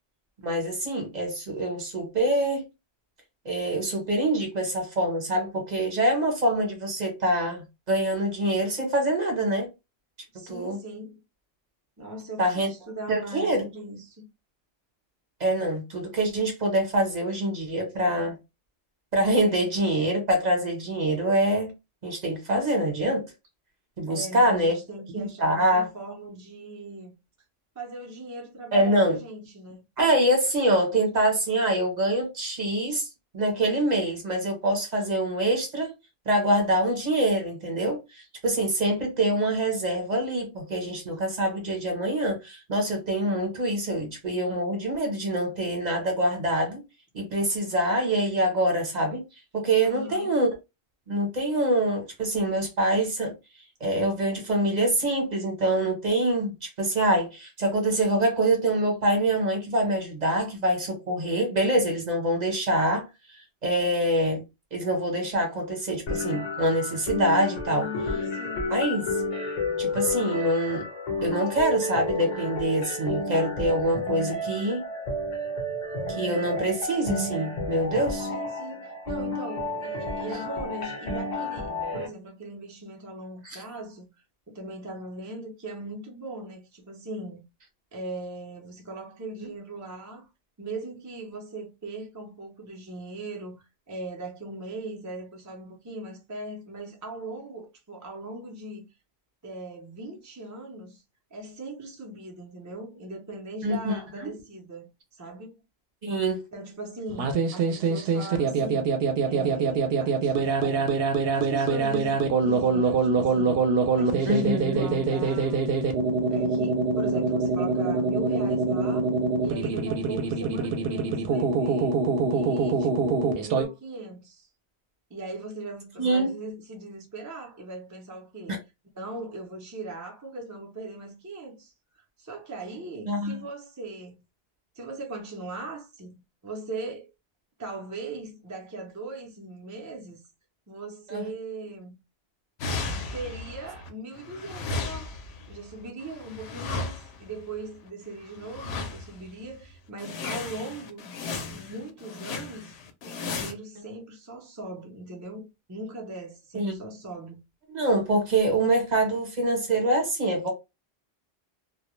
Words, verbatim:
Mas assim, é, su- eu super, é, eu super indico essa forma, sabe? Porque já é uma forma de você estar ganhando dinheiro sem fazer nada, né? Tipo, Sim, tu sim. Nossa, eu tá preciso rendendo estudar seu mais dinheiro. sobre isso. É, não, tudo que a gente puder fazer hoje em dia para para render dinheiro, para trazer dinheiro, é, a gente tem que fazer, não adianta. E É, mas buscar, a né? gente tem que achar outra Tentar. forma de fazer o dinheiro É, trabalhar pra não. gente, né? É, e assim, ó, tentar assim, ah, eu ganho X naquele mês, mas eu posso fazer um extra para guardar um dinheiro, entendeu? Tipo assim, sempre ter uma reserva ali, porque a gente nunca sabe o dia de amanhã. Nossa, eu tenho muito isso, eu, tipo, e eu morro de medo de não ter nada guardado e precisar, e aí agora, sabe? Porque eu não Aham. tenho, não tenho, tipo assim, meus pais, é, eu venho de família simples, então não tem, tipo assim, ai. Se acontecer qualquer coisa, eu tenho meu pai e minha mãe que vai me ajudar, que vai socorrer. Beleza, eles não vão deixar, é, eles não vão deixar acontecer, tipo assim, uma necessidade e tal. Sim. Mas, tipo assim, não, eu não quero, sabe, depender, assim, eu quero ter alguma coisa que, que eu não precise, assim, meu Deus. Sim, sim. Não, então, e, e é bom, né? E aquele, por exemplo, aquele investimento a longo prazo, eu também estava vendo que é muito bom, né? Que, tipo assim, é, você coloca aquele dinheiro lá, mesmo que você perca um pouco do dinheiro, é, daqui a um mês, aí depois sobe um pouquinho mais perto, mas ao longo, tipo, ao longo de é, vinte anos, é sempre subida, entendeu? Independente da, da Uhum. descida, sabe? Sim. Então, tipo assim, Martes, as tes, tes, pessoas tes, falaram tes, pia, pia, pia, assim, pia, pia, pia, pia, pia, pia, pia, pia, pia, verán, verán, verán, verán, verán, verán, verán, collo, collo, collo, collo, collo, collo, te, te, te, te, te, te, te, te, te, te, te, é que, por exemplo, você coloca mil reais lá e aí daqui a pouco, sobre um mês, vai ter, tipo, Estoy. mil e quinhentos. E aí você já você vai Sim. des- se desesperar e vai pensar o quê? Não, eu vou tirar porque senão eu vou perder mais quinhentos. Só que aí, se Ah, você se você continuasse, você talvez daqui a dois meses ah, você teria mil e duzentos só. Já subiria um pouco mais e depois desceria de novo e subiria, mas ao longo de muitos anos o dinheiro sempre só sobe, entendeu? Nunca desce, sempre sim. só sobe. Não, porque o mercado financeiro é assim, é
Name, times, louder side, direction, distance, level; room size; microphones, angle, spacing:
voice 1, 0.4-2.6 3.4-9.7 10.5-10.8 12.4-12.7 13.1-13.6 15.4-18.4 19.1-21.7 22.0-23.3 24.0-24.7 25.1-25.9 28.7-29.2 30.0-33.1 33.3-35.9 36.3-46.8 47.1-49.2 49.5-50.5 51.1-53.3 53.8-63.1 63.6-64.4 64.7-67.9 68.7-69.1 69.8-70.8 71.2-74.8 76.1-78.3 83.4-83.6 103.6-104.3 106.0-106.4 114.3-114.9 126.0-126.3 133.1-133.3 141.1-141.2 156.5-156.8 157.7-160.5, right 1 dB, 45° right, 0.9 m, -25 dB
voice 2, 10.3-11.2 12.0-14.3 24.1-27.2 27.8-29.8 49.8-50.4 67.7-68.6 78.3-84.1 84.5-87.4 87.9-90.3 90.6-98.9 99.4-101.0 101.3-105.6 106.5-108.9 109.3-113.6 114.0-115.7 116.2-119.1 119.4-121.9 122.3-124.5 125.1-128.6 129.0-134.2 134.8-137.1 137.6-140.2 140.7-142.0 143.1-145.2 145.5-152.7 153.0-157.4, right 2 dB, 25° right, 0.4 m, -39 dB
sound 1, 66.1-82.1, left 2 dB, 45° left, 0.6 m, -31 dB
sound 2, 107.1-123.6, right 4 dB, 70° right, 0.8 m, -24 dB
sound 3, 142.6-143.9 144.1-147.4 148.4-149.3 149.6-149.7 150.0-153.5, left 3 dB, 85° left, 0.8 m, -35 dB
2.2 x 2.1 x 3.0 m
omnidirectional pair, 1.1 m